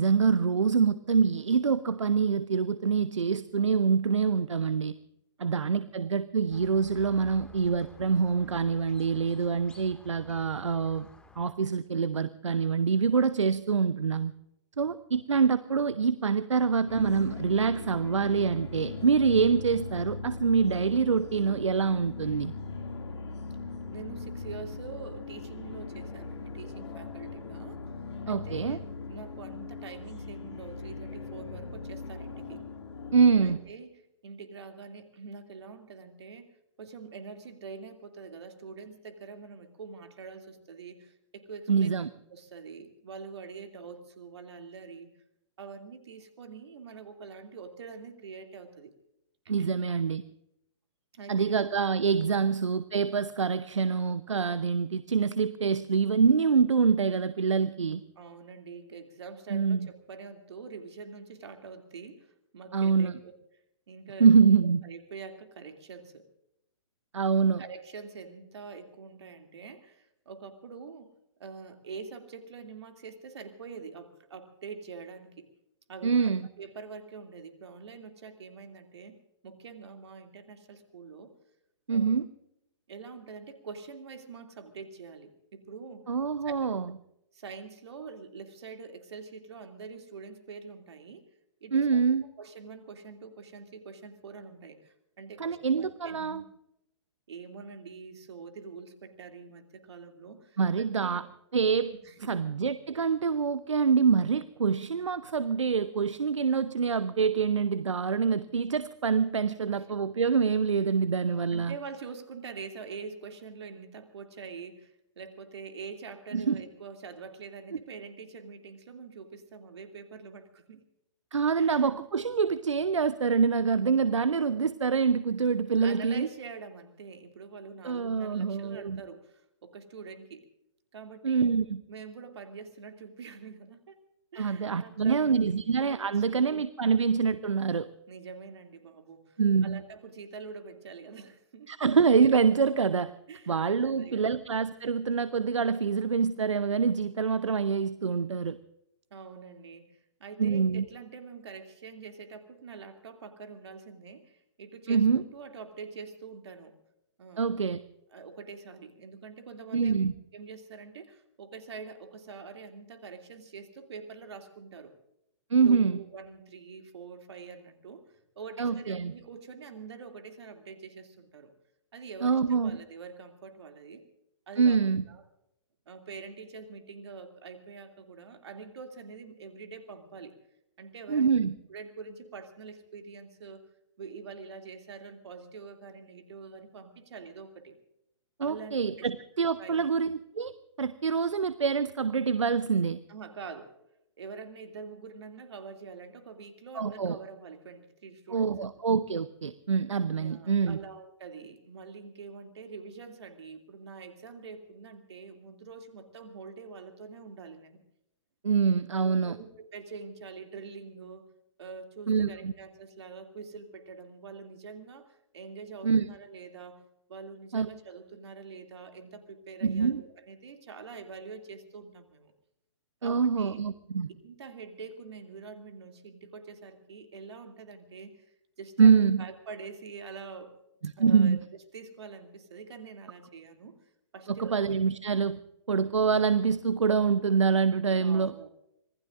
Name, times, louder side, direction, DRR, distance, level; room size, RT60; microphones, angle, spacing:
voice 1, 0.0-4.9 5.4-11.1 11.4-14.3 14.8-22.5 28.3-28.8 33.1-33.6 41.7-42.1 49.5-50.2 51.3-58.0 59.5-59.9 62.7-63.2 64.2-64.8 67.1-67.6 76.0-76.4 81.9-82.3 86.1-86.9 91.7-92.2 95.4-96.4 100.6-101.2 101.5-101.9 102.3-111.7 116.3-116.6 121.3-126.3 127.8-129.0 131.2-131.8 134.4-137.9 139.4-139.8 141.7-143.1 143.5-148.6 150.4-150.8 154.9-155.2 157.4-157.8 159.7-160.1 165.5-166.0 168.6-169.1 172.2-172.8 174.6-175.0 181.1-181.5 188.4-190.5 190.8-193.0 196.7-197.2 198.3-200.8 208.4-209.4 212.1-212.5 215.8-216.0 217.5-217.7 219.6-220.0 223.0-224.1 228.8-229.2 230.8-231.4 234.3-235.4 235.7-238.3, right 6 dB, 80° right, 14 dB, 0.8 m, -25 dB
voice 2, 5.4-5.9 23.9-27.8 28.3-32.6 33.4-36.5 36.8-41.9 42.3-45.1 45.6-48.9 49.4-49.7 51.1-51.6 58.2-63.3 63.9-64.3 64.8-66.2 67.6-71.1 71.4-75.5 75.9-79.2 79.4-81.3 81.9-82.2 82.9-86.1 86.4-86.7 87.3-91.2 91.6-92.0 92.4-96.4 97.3-100.6 101.0-101.3 102.0-102.3 103.0-103.1 109.5-110.0 111.5-120.8 121.6-121.9 125.7-129.3 129.6-130.4 130.9-131.6 131.9-134.0 134.3-135.6 135.9-136.5 138.1-139.4 139.6-141.7 143.3-144.4 149.1-156.8 157.2-157.8 158.1-160.0 160.3-164.9 165.6-168.0 168.4-171.5 171.9-174.0 174.5-174.8 175.1-175.2 175.9-180.3 180.8-181.3 181.7-183.6 184.0-187.8 188.4-189.1 189.6-189.9 193.1-193.7 194.2-198.7 200.2-207.8 208.9-211.2 211.6-216.8 217.1-222.3 223.0-223.6 224.2-228.2 228.6-230.5 231.0-231.4 231.7-233.7 234.1-234.6 238.0-238.5, right 5 dB, 60° right, 6 dB, 2.7 m, -45 dB
Squeak, 6.5-11.5, left 2 dB, 5° left, 2.1 m, -53 dB
sound 1, 16.9-33.6, left 4 dB, 60° left, 2.4 m, -39 dB
26.0 x 20.0 x 2.6 m, 0.80 s
figure-of-eight pair, 130°, 16 cm